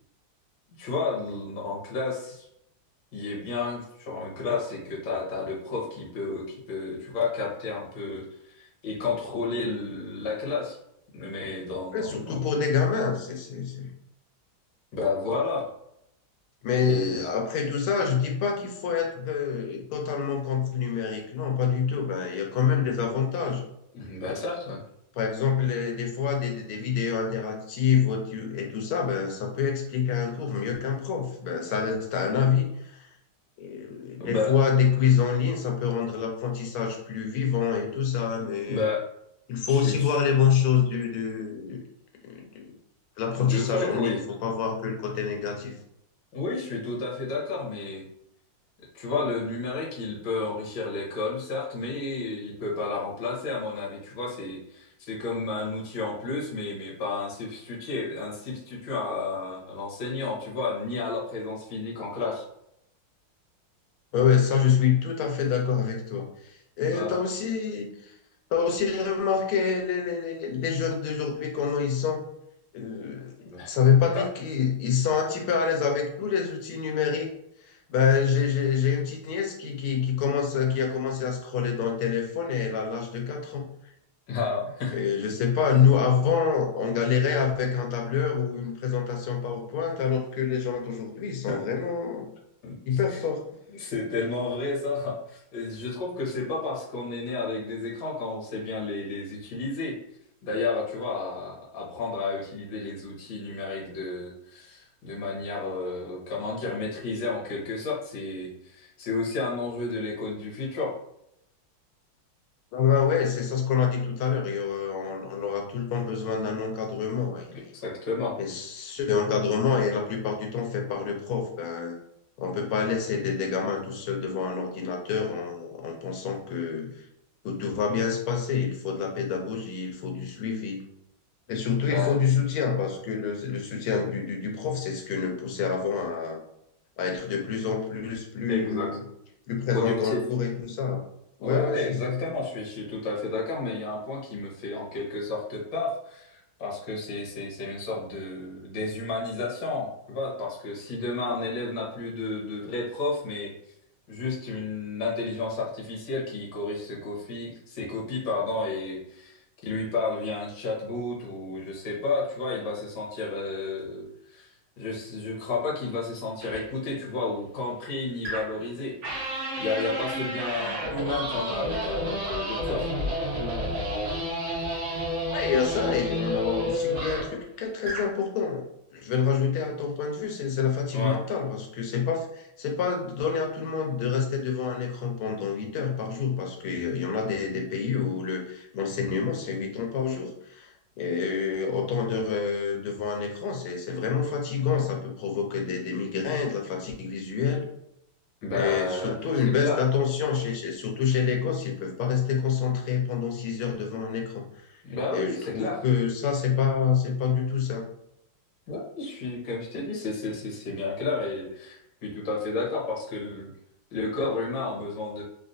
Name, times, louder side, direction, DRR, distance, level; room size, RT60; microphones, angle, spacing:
voice 1, 0.8-2.5 3.1-10.8 11.1-12.5 14.9-15.7 16.8-17.2 23.9-24.8 34.2-34.5 38.6-39.0 39.7-40.1 43.4-44.2 46.3-48.0 48.9-62.4 66.9-67.2 73.4-73.7 74.1-74.2 84.3-85.0 91.5-91.6 92.6-93.2 93.7-99.9 100.4-110.9 117.5-118.4 131.8-132.1 138.5-138.9 139.7-140.2 141.4-153.6 154.1-164.5 164.8-169.2 169.6-172.9 180.9-181.2 198.4-199.8 204.8-205.8 208.7-213.5 213.9-215.2, left 3 dB, 70° left, -3 dB, 1.6 m, -31 dB
voice 2, 11.9-13.9 16.6-23.6 25.2-33.1 33.6-38.8 39.5-41.8 42.2-42.7 43.2-45.8 64.1-68.1 68.5-72.2 72.7-73.3 73.7-77.3 77.6-83.6 84.9-92.3 92.9-93.4 112.7-117.5 118.4-122.0 122.4-127.0 127.4-130.8 131.5-136.4 137.0-139.0 139.5-141.0 141.4-142.2 175.3-178.6 178.9-190.7 191.0-197.7 198.5-204.4 204.7-204.8 205.1-207.9, left 7 dB, 85° left, 2 dB, 1.6 m, -27 dB
sound 1, 166.4-166.6 168.2-168.6 169.0-177.4 177.8-178.1, equal, 70° right, 0.6 m, -30 dB
3.6 x 2.4 x 2.6 m, 0.77 s
omnidirectional pair, 2.3 m